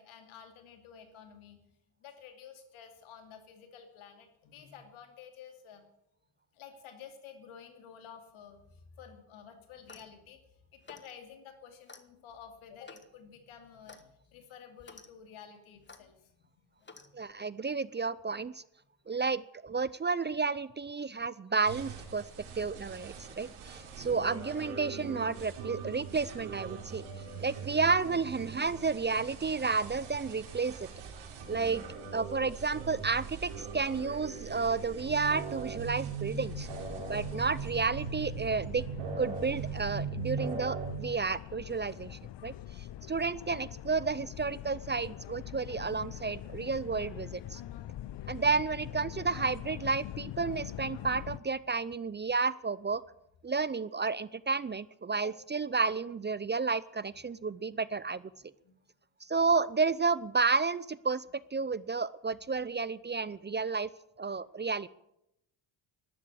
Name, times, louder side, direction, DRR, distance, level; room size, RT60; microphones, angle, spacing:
voice 1, 0.0-1.6 2.0-5.9 6.5-17.5 51.6-51.7 52.0-52.1 55.2-55.4 58.4-58.8, left 7 dB, 80° left, 6 dB, 2.7 m, -52 dB
Clock, 9.8-10.2 10.8-11.1 11.9-12.1 12.8-13.1 13.9-14.1 14.8-15.1 15.9-16.0 16.8-17.1, left 4 dB, 25° left, 1.6 m, -52 dB
voice 2, 17.1-18.6 19.1-22.2 22.6-27.0 27.4-30.9 31.5-31.8 32.1-36.7 37.1-38.8 39.2-47.6 48.3-53.0 53.4-58.2 59.2-61.2 61.5-63.9 64.2-64.9, right 4 dB, 25° right, 19 dB, 0.5 m, -31 dB
sound 1, 21.6-41.0, right 5 dB, 90° right, 3.5 m, -40 dB
sound 2, 36.3-51.4, left 13 dB, 60° left, 0.8 m, -44 dB
12.5 x 12.0 x 8.5 m, 0.81 s
supercardioid pair, 70°, 48 cm